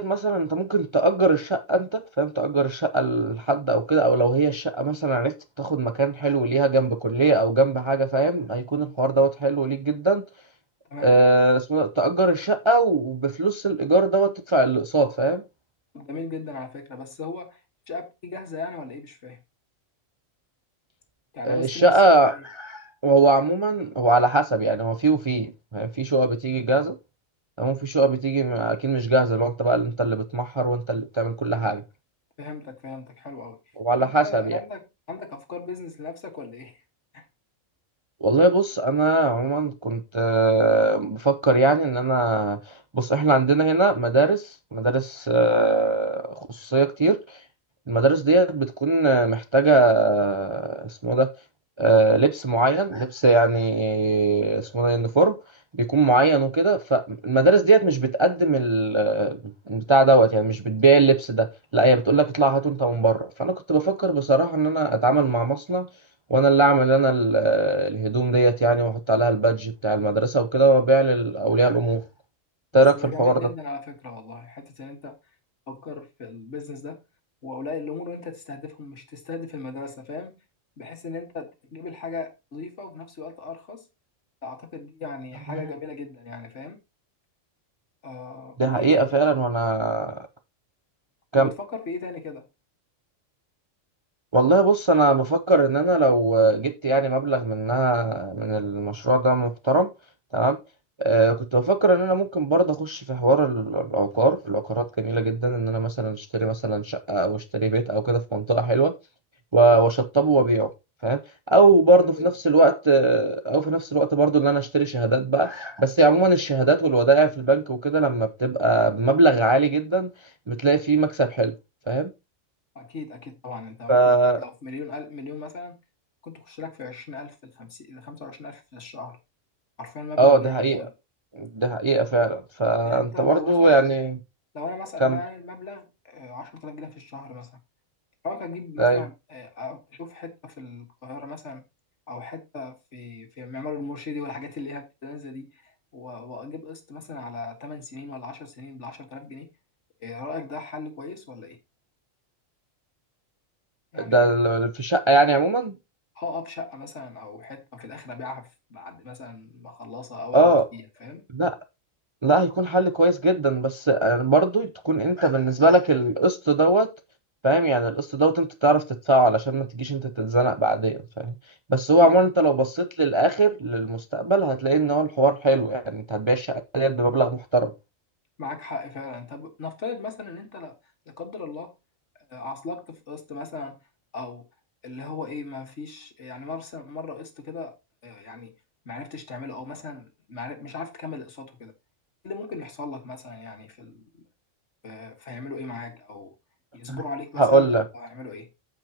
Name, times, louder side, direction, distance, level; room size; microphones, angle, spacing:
voice 1, 0.0-10.2 11.0-15.4 21.4-27.0 27.6-31.8 33.8-34.6 38.2-47.4 47.9-51.3 51.8-55.4 55.7-61.5 61.7-65.9 66.3-72.0 72.7-73.4 88.6-90.3 91.3-91.5 94.3-99.9 100.3-100.6 101.0-108.9 109.5-110.7 111.0-111.2 111.5-120.1 120.5-121.5 121.9-122.1 123.9-124.4 130.2-130.9 131.3-134.2 135.0-135.2 138.8-139.0 153.9-155.7 160.3-160.6 161.3-161.6 162.2-166.9 167.4-171.3 171.7-177.7 196.9-197.0 197.4-197.8, right 2 dB, 30° right, 0.5 m, -20 dB
voice 2, 15.9-17.6 17.9-19.4 21.3-22.4 32.4-33.6 34.0-36.8 37.1-37.3 72.7-75.2 75.7-77.0 77.4-80.4 80.8-83.9 84.4-86.8 88.0-89.1 91.4-92.5 111.9-112.3 122.8-125.8 126.2-129.2 129.8-130.9 132.8-133.9 134.5-137.6 138.2-141.6 142.1-149.5 150.0-151.6 153.9-154.3 156.2-161.2 172.0-172.1 178.4-180.8 181.2-181.8 182.3-183.8 184.1-184.5 184.8-187.8 188.0-188.5 188.9-191.7 192.2-194.2 194.8-196.3 196.7-198.5, left 4 dB, 60° left, 1.9 m, -37 dB
14.5 x 5.2 x 2.9 m
omnidirectional pair, 1.4 m